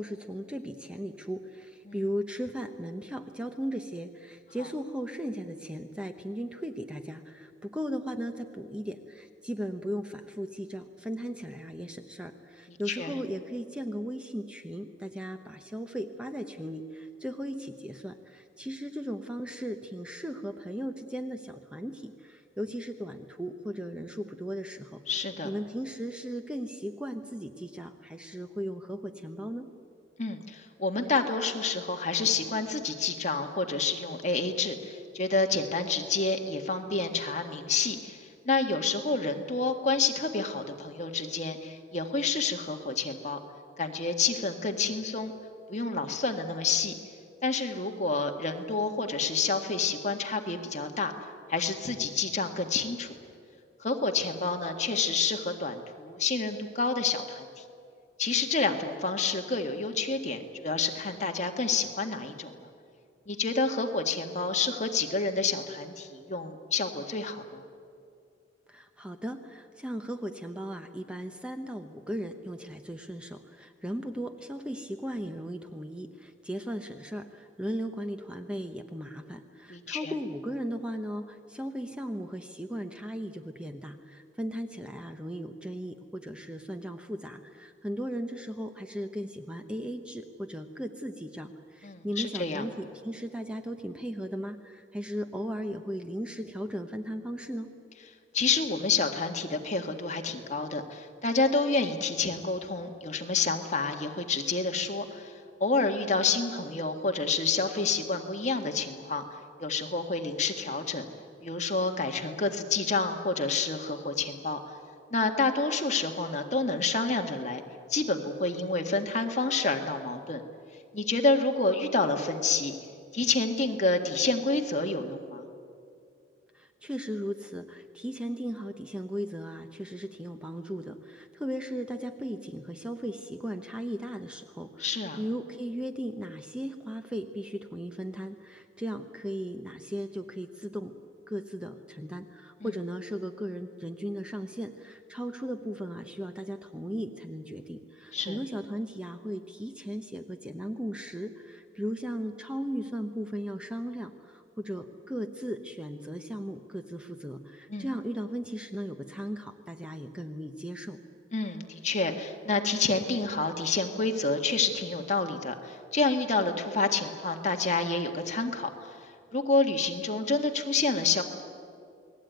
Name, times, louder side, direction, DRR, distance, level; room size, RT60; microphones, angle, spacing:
voice 1, 0.0-25.0 25.4-29.7 68.7-97.7 126.5-141.0 141.3-161.0, equal, 5° right, 7 dB, 0.9 m, -37 dB
voice 2, 25.1-25.5 30.2-38.2 38.5-43.4 43.8-45.3 45.7-46.9 47.4-51.1 51.5-53.1 53.8-57.6 58.2-62.5 63.3-67.6 79.7-80.1 91.8-92.7 98.3-105.3 105.6-109.2 109.6-111.0 111.4-114.6 115.1-117.6 117.9-120.4 120.9-122.7 123.1-125.5 134.8-135.2 142.6-142.7 148.1-148.4 157.7-157.9 161.3-169.0 169.3-171.2, left 4 dB, 40° left, 4 dB, 1.7 m, -28 dB
29.0 x 19.5 x 9.3 m, 2.4 s
head